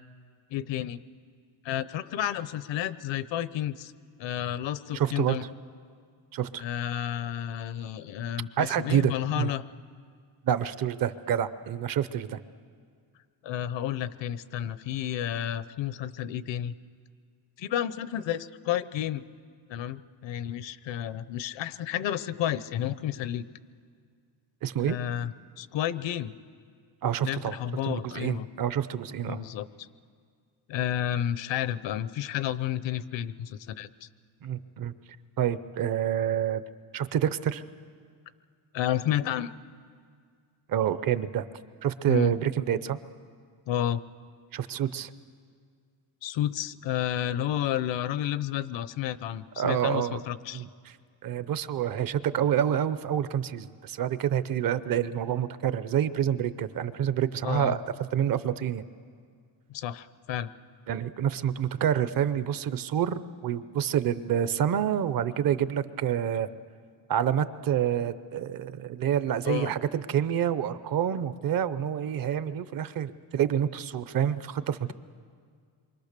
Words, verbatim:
ايه تاني؟ آه، اتفرجت بقى على مسلسلات زي فايكنجز، لاست اوف شفته برضه. كيندم، شفته. عايز حاجه اسمه ايه، جديده. مم. فالهالا. لا ما شفتوش ده جدع، يعني ما شفتش ده. أه هقول لك تاني، استنى، في أه في مسلسل ايه تاني، في بقى مسلسل زي سكاي جيم. تمام يعني مش أه مش احسن حاجه بس كويس يعني ممكن يسليك. اسمه ايه؟ أه سكوايد جيم. اه شفته لعبة طبعا، شفت الحبار، ايوه. الجزئين، اه شفت جزئين اه. بالظبط. أه مش عارف بقى، مفيش حاجه اظن تاني في بالي مسلسلات. مم. مم. طيب آه شفت ديكستر؟ أه سمعت عنه. اه جامد ده. شفت مم. بريكنج باد صح؟ اه. شفت سوتس؟ سوتس، آه اللي هو الراجل اللي لابس بدله، سمعت عنه سمعت اه عنه بس ما اه. اتفرجتش. مم. آه، بص هو هيشدك قوي قوي قوي في اول كام سيزون، بس بعد كده هيبتدي بقى تلاقي الموضوع متكرر زي بريزون بريك كده. انا بريزون بريك بصراحه اه اتقفلت منه افلاطين يعني. صح فعلا. يعني نفس مت- متكرر، فاهم؟ يبص للسور ويبص للسماء وبعد كده يجيب لك آه، علامات آه، آه، اللي هي زي اه الحاجات الكيمياء وارقام وبتاع، وان هو ايه هيعمل ايه، وفي الاخر تلاقيه بينط السور، فاهم؟ في خطه في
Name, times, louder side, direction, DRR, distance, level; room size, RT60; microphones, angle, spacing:
voice 1, 0.5-1.0 1.6-3.9 4.2-5.4 6.6-9.6 13.4-16.7 17.6-19.2 19.7-23.5 24.8-26.3 27.2-28.5 29.3-29.9 30.7-34.1 38.7-39.5 42.1-42.3 43.7-44.0 46.2-50.6 57.4-57.8 59.7-60.5 69.5-69.7, left 11 dB, 75° left, 16 dB, 0.8 m, -31 dB
voice 2, 4.9-5.4 6.3-6.6 8.6-9.5 10.4-12.4 24.6-25.0 27.0-27.6 27.8-29.4 34.4-34.9 35.4-36.6 36.9-37.6 40.7-41.4 41.8-43.0 44.5-45.1 49.6-50.2 50.5-50.7 51.2-58.8 60.9-66.5 67.1-74.9, right 9 dB, 50° right, 14 dB, 0.7 m, -28 dB
28.0 x 24.0 x 6.7 m, 2.1 s
cardioid pair, 175°, 45 cm